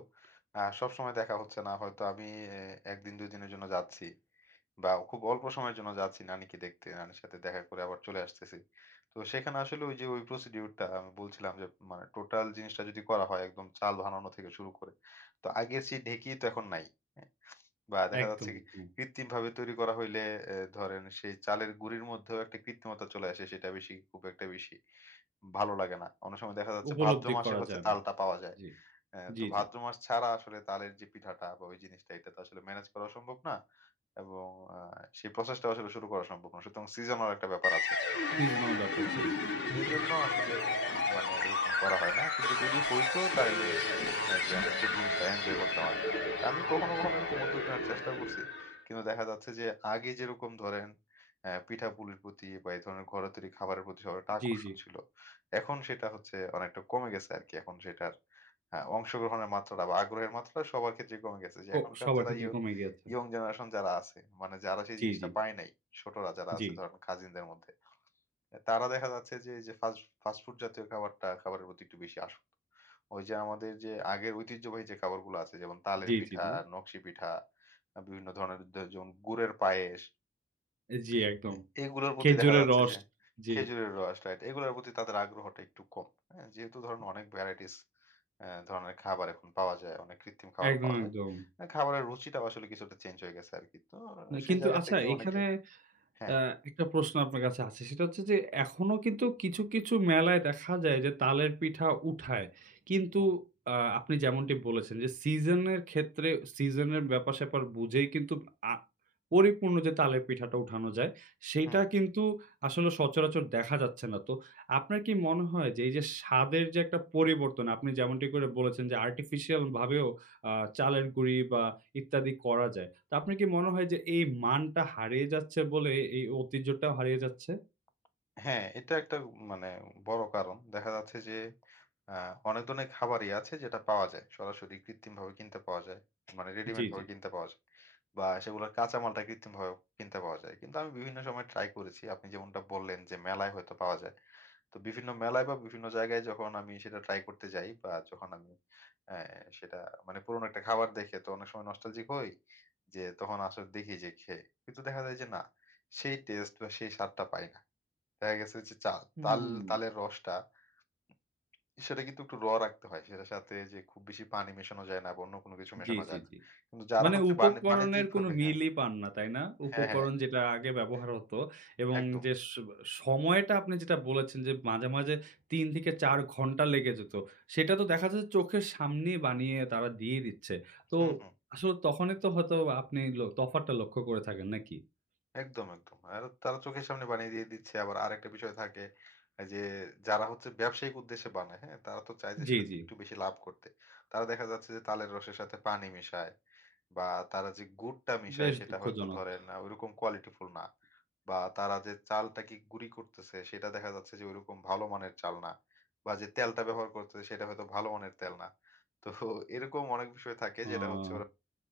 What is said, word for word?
আ সবসময় দেখা হচ্ছে না। হয়তো আমি এ এক দিন দুই দিনের জন্য যাচ্ছি বা খুব অল্প সময়ের জন্য যাচ্ছি নানিকে দেখতে। নানির সাথে দেখা করে আবার চলে আসতেছি। তো সেখানে আসলে ওই যে ওই প্রসিডিউর টা আমি বলছিলাম যে মানে টোটাল জিনিসটা যদি করা হয় একদম চাল বানানো থেকে শুরু করে। তো আগের সেই ঢেঁকি তো এখন নাই। হ্যাঁ? বা দেখা যাচ্ছে একদম, কি হুম। কৃত্রিমভাবে তৈরি করা হইলে এ ধরেন সেই চালের গুঁড়ির মধ্যেও একটা কৃত্রিমতা চলে আসে সেটা বেশি খুব একটা বেশি ভালো লাগে না। অনেক সময় দেখা যাচ্ছে ভাদ্র উপলব্ধি মাসে করা হচ্ছে যায় না। তালটা পাওয়া যায়। জি, অ্যা তো জি, জি। ভাদ্র মাস ছাড়া আসলে তালের যে পিঠাটা বা ওই জিনিসটা এটা তো আসলে মেনেজ করা সম্ভব না। এবং আ সেই প্রসেসটা আসলে শুরু করা সম্ভব না। সুতরাং সিজনাল একটা ব্যাপার আছে। সিজনাল ব্যাপার, জি। এজন্য আসলে মানে এরকম করা হয় না। কিন্তু যদি হইতো তাইলে মেবি আমি খুব জিনিসটা এনজয় করতাম আরকি। আমি কখনো, কখনো এরকম উদ্যোগ নেওয়ার চেষ্টাও করছি। কিন্তু দেখা যাচ্ছে যে আগে যেরকম ধরেন অ্যা পিঠাপুলির প্রতি বা এই ধরনের ঘরে তৈরি খাবারের প্রতি সবার একটা জি, জি। আকর্ষণ ছিল। এখন সেটা হচ্ছে অনেকটা কমে গেছে আরকি। এখন সেটার আ অংশগ্রহণের মাত্রাটা বা আগ্রহের মাত্রাটা সবার ক্ষেত্রেই কমে গেছে। যে ক এখনকার সবার যারা ক্ষেত্রে ইয় কমে গিয়েছে। ইয়ং জেনারেশন যারা আছে, মানে যারা সেই জি, জি, জিনিসটা পায় নাই, ছোটরা যারা জি। আছে ধরেন কাজিনদের মধ্যে। তারা দেখা যাচ্ছে যে এই যে ফাস্ট ফাস্ট ফুড জাতীয় খাবারটা খাবারের প্রতি একটু বেশি আসক্ত। ওই যে আমাদের যে আগের ঐতিহ্যবাহী যে খাবারগুলো আছে যেমন তালের জি, জি, পিঠা, জি। নকশি পিঠা, আ বিভিন্ন ধরনের দ যেমন গুড়ের পায়েস জি, একদম। এগুলোর প্রতি দেখা খেজুরের যাচ্ছে রস। যে জি, খেজুরের রস, রাইট? এগুলোর প্রতি তাদের আগ্রহটা একটু কম। হ্যাঁ? যেহেতু ধরেন অনেক ভ্যারাইটিস অ্যা ধরনের খাবার এখন পাওয়া যায়, অনেক কৃত্রিম খাবার একদম, পাওয়া যায়। একদম। আ খাবারের রুচিটাও আসলে কিছুটা চেঞ্জ হয়ে গেছে আরকি। তো সেই কিন্তু জায়গা আচ্ছা থেকে অনেকে এখানে আ হ্যাঁ, একটা প্রশ্ন আপনার কাছে আছে। সেটা হচ্ছে যে এখনো কিন্তু কিছু, কিছু মেলায় দেখা যায় যে তালের পিঠা উঠায়। কিন্তু হুম, আ আপনি যেমনটি বলেছেন যে সিজনের ক্ষেত্রে সিজনের ব্যাপার-স্যাপার বুঝেই কিন্তু আ পরিপূর্ণ যে তালের পিঠাটা উঠানো যায়, সেইটা হুম। কিন্তু আসলে সচরাচর দেখা যাচ্ছে না। তো আপনার কি মনে হয় যে এই যে স্বাদের যে একটা পরিবর্তন আপনি যেমনটি করে বলেছেন যে আর্টিফিশিয়াল ভাবেও আ চালের গুঁড়ি বা ইত্যাদি করা যায়। তো আপনার কি মনে হয় যে এই মানটা হারিয়ে যাচ্ছে বলে এই ঐতিহ্যটাও হারিয়ে যাচ্ছে? হ্যাঁ, এটা একটা মানে বড় কারণ। দেখা যাচ্ছে যে আ অনেক ধরনের খাবারই আছে যেটা পাওয়া যায়। সরাসরি কৃত্রিমভাবে কিনতে পাওয়া যায়। মানে জি, রেডিমেড জি। ভাবে কিনতে পাওয়া যায়। বা সেগুলোর কাঁচামালটা কৃত্রিমভাবে কিনতে পাওয়া যায়। কিন্তু আমি বিভিন্ন সময় ট্রাই করেছি। আপনি যেমনটা বললেন যে মেলায় হয়তো পাওয়া যায়। তো বিভিন্ন মেলায় বা বিভিন্ন জায়গায় যখন আমি সেটা ট্রাই করতে যাই বা যখন আমি অ্যা সেটা মানে পুরনো একটা খাবার দেখে তো অনেক সময় নস্টালজিক হই। যে তখন আসলে দেখি যে খেয়ে। কিন্তু দেখা যায় যে না, সেই টেস্ট বা সেই স্বাদটা পাই না। দেখা গেছে যে চা তাল হুম। তালের রসটা সেটা কিন্তু একটু র রাখতে হয়। সেটার সাথে যে খুব বেশি পানি মেশানো যায় না বা অন্য কোনো কিছু জি, মেশানো জি, যায় না। জি। কিন্তু যারা মানে হচ্ছে বাণি উপকরণের কোনো বাণিজ্যিকভাবে হ্যাঁ, মিলই পান না, তাই না? হ্যাঁ, হ্যাঁ, উপকরণ যেটা আগে ব্যবহার হতো এবং একদম। যে স সময়টা আপনি যেটা বলেছেন যে মাঝে, মাঝে তিন থেকে চার ঘন্টা লেগে যেত। সেটা তো দেখা যাচ্ছে চোখের সামনেই বানিয়ে তারা দিয়ে দিচ্ছে। তো হুম, হুম। আসলে তখনই তো হয়তো আপনি ল তফাৎটা লক্ষ্য করে থাকেন নাকি? একদম, একদম। আর তারা চোখের সামনে বানিয়ে দিয়ে দিচ্ছে। আবার আরেকটা বিষয় থাকে এই যে যারা হচ্ছে ব্যবসায়িক উদ্দেশ্যে বানায়, হ্যাঁ? তারা তো চায় যে জি, সেটা জি। থেকে একটু বেশি লাভ করতে। তারা দেখা যাচ্ছে যে তালের রসের সাথে পানি মিশায় বা তারা যে গুড়টা মিশায় বেশ সেটা হয়তো দুঃখজনক। ধরেন আ ঐরকম কোয়ালিটিফুল না। বা তারা যে চালটাকে গুঁড়ি করতেছে সেটা দেখা যাচ্ছে যে ঐরকম ভালো মানের চাল না। বা যে তেলটা ব্যবহার করতেছে সেটা হয়তো ভালো মানের তেল না। তো এরকম অনেক বিষয় থাকে যেটা হচ্ছে ওরা ও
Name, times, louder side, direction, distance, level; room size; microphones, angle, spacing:
voice 1, 0.0-4.1 4.5-16.9 17.2-17.6 17.9-31.0 31.2-33.9 34.2-38.2 39.0-39.1 39.6-46.0 46.4-61.8 62.2-67.6 68.7-72.4 72.8-80.1 81.8-83.0 83.5-87.8 88.4-93.7 93.9-95.4 96.2-96.3 103.2-103.3 111.7-111.8 128.4-136.0 136.3-152.6 152.9-154.4 154.7-157.5 158.2-160.4 161.8-168.5 169.7-170.1 171.9-172.2 181.0-181.3 185.3-192.5 193.0-193.4 193.8-200.7 201.3-202.9 203.1-205.5 206.1-208.8 209.1-211.2, left 1 dB, 15° left, 0.3 m, -38 dB
voice 2, 18.1-18.5 18.7-18.9 26.8-27.2 27.5-27.8 29.3-29.5 38.4-39.3 54.4-54.7 61.7-62.9 65.0-65.3 66.6-66.8 76.1-76.6 80.9-81.6 82.2-83.0 83.4-83.6 90.6-91.4 94.3-95.6 96.3-102.5 102.9-108.8 109.3-127.6 136.8-136.9 159.2-159.7 165.9-166.2 167.0-177.2 177.5-181.2 181.5-184.8 192.4-192.8 198.4-198.6 198.8-199.2 210.6-211.2, right 3 dB, 45° right, 0.5 m, -31 dB
sound 1, 37.6-48.8, left 3 dB, 85° left, 0.8 m, -32 dB
6.6 x 2.4 x 2.4 m
head